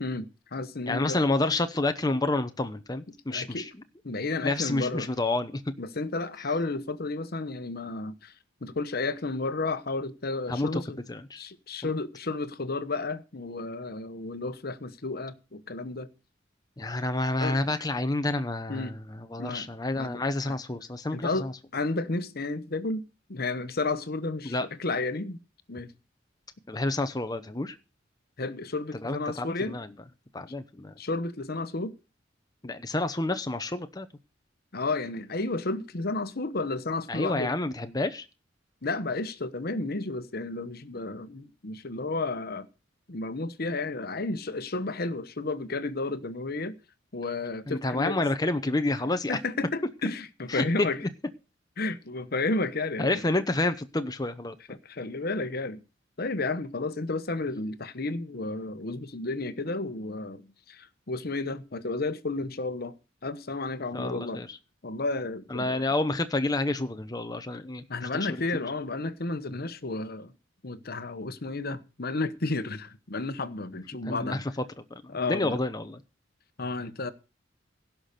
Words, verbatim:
امم حاسس ان يعني انت مثلا لو ما اقدرش اطلب اكل من بره وانا مطمن، فاهم؟ مش مش اكيد بعيدا اكل نفسي من مش مش بره. مطوعاني. بس انت لا، حاول الفتره دي مثلا يعني ما ما تاكلش اي اكل من بره. حاول تا- هموت شوربه واكل بيتزا رانش. ش- شرب شوربه خضار بقى و... واللي هو فراخ مسلوقه والكلام ده. يعني انا ما ما- انا باكل عينين ده، انا ما امم ما بقدرش. ما... انا عايز انا ما... عايز لسان عصفور، بس بس أنا انت ممكن اكل لسان أص... عصفور. عندك نفس يعني انت تاكل يعني لسان عصفور ده مش لا، اكل عيانين؟ ماشي. بحب لسان عصفور والله، ما بتحبوش؟ تحب شوربه انت تعبان، لسان انت تعبان عصفور في يعني؟ دماغك بقى، انت تعبان في دماغك. شوربه لسان عصفور؟ لا، لسان عصفور نفسه مع الشوربه بتاعته. اه يعني ايوه شوربه لسان عصفور ولا لسان عصفور ايوه يا عم، لوحده؟ ما بتحبهاش؟ لا بقى قشطه تمام ماشي، بس يعني لو مش ب... مش اللي هو بموت فيها يعني عادي. الش- الشوربه حلوه، الشوربه بتجري الدوره الدمويه انت وبتفتح يا عم، وانا النفس. بكلم ويكيبيديا خلاص يعني. بفهمك، بفهمك يعني. عرفنا ان انت فاهم في الطب شويه، خلاص. خ- خلي بالك يعني. طيب يا عم خلاص، انت بس اعمل التحليل و- واظبط الدنيا كده و... واسمه ايه ده، وهتبقى زي الفل ان شاء الله. الف سلام عليك يا ان عمور شاء الله والله. خير. والله انا يعني اول ما اخف اجي لك، هاجي اشوفك ان شاء الله، عشان ايه ما احنا بقالنا شفتكش بقالي كتير، اه كتير. بقالنا كتير ما نزلناش و... والتح... واسمه ايه ده، بقالنا كتير بقالنا حبة بنشوف بعض. بقالنا فتره فعلا، اه الدنيا والله. واخدانا والله. اه انت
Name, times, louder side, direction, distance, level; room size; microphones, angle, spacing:
voice 1, 0.0-1.2 3.3-3.6 4.0-5.1 5.8-8.3 8.6-11.0 11.4-16.1 17.4-17.6 18.7-19.0 19.4-19.7 20.0-20.1 20.4-20.5 21.1-23.0 23.3-25.4 25.7-25.9 28.4-29.8 31.0-31.9 34.7-37.5 38.8-42.7 43.1-46.8 47.1-48.2 49.3-51.1 51.8-53.2 54.7-55.8 56.2-60.4 60.7-62.9 63.2-64.4 64.8-65.8 67.9-70.3 70.6-74.4 75.1-75.6 76.6-77.1, left 3 dB, 55° left, 1.0 m, -32 dB
voice 2, 0.9-3.7 4.4-5.6 10.5-10.8 11.1-11.4 11.8-11.9 16.8-21.5 24.4-24.7 26.7-27.8 29.0-29.9 30.3-30.9 32.6-34.1 37.1-38.3 47.7-49.4 50.5-50.9 53.0-54.8 63.9-64.6 65.5-67.8 74.1-74.5 74.9-75.0 75.3-76.0, left 2 dB, 20° left, 0.8 m, -29 dB
16.5 x 5.9 x 6.7 m
head